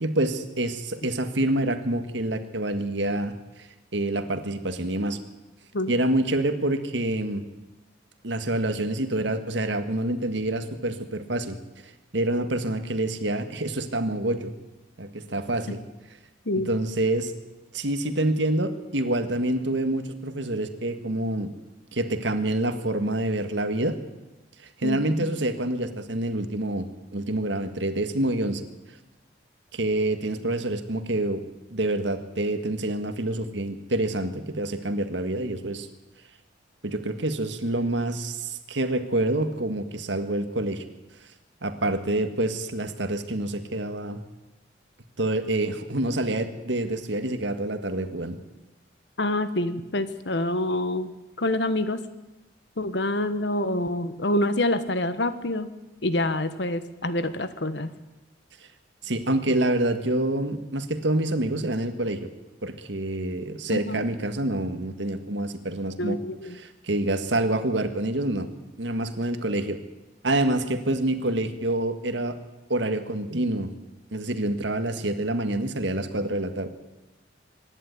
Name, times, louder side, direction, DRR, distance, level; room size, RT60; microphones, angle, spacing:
voice 1, 0.0-3.3 3.9-5.2 5.9-7.4 8.2-11.6 12.1-14.5 15.0-15.8 16.6-17.3 17.7-21.5 21.9-24.0 24.8-26.9 27.1-28.6 29.7-31.4 31.7-35.9 36.8-40.8 41.6-44.2 45.2-48.4 59.0-62.3 62.6-68.5 68.8-69.8 70.2-72.4 72.7-73.7 74.1-76.7, right 1 dB, 75° right, 9 dB, 1.7 m, -27 dB
voice 2, 49.2-51.1 51.4-52.0 52.8-55.7 56.0-57.9 63.7-64.0 66.0-66.5, left 1 dB, 65° left, 12 dB, 1.4 m, -26 dB
25.0 x 11.0 x 9.5 m, 1.0 s
head